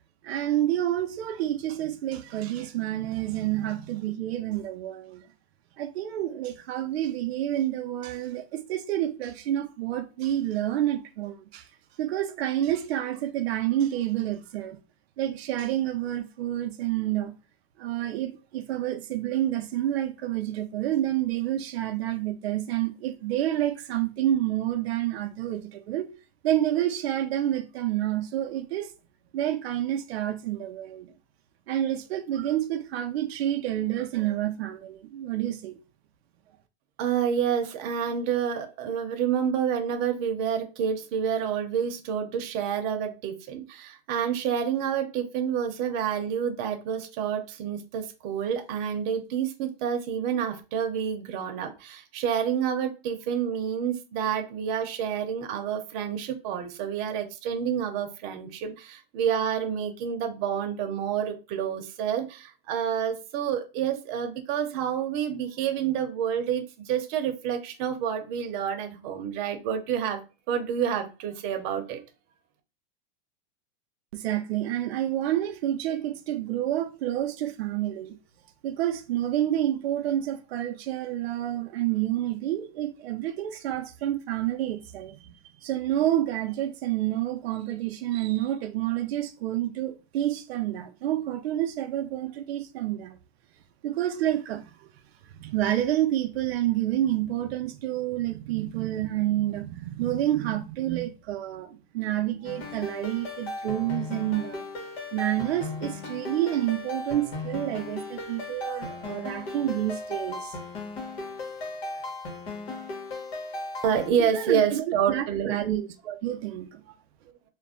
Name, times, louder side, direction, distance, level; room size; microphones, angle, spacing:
voice 1, 0.2-5.3 5.8-11.7 12.0-14.8 15.2-17.3 17.8-26.2 26.4-28.9 29.3-31.1 31.7-35.8 74.1-78.2 78.6-93.2 93.8-94.9 95.3-104.6 105.1-110.6 114.2-116.9, right 12 dB, 90° right, 0.5 m, -29 dB
voice 2, 37.0-70.2 70.5-72.0 113.8-115.5, right 8 dB, 50° right, 0.7 m, -28 dB
sound 1, 102.4-114.1, left 2 dB, 80° left, 1.1 m, -36 dB
2.5 x 2.1 x 3.6 m
supercardioid pair, 135°, 30 cm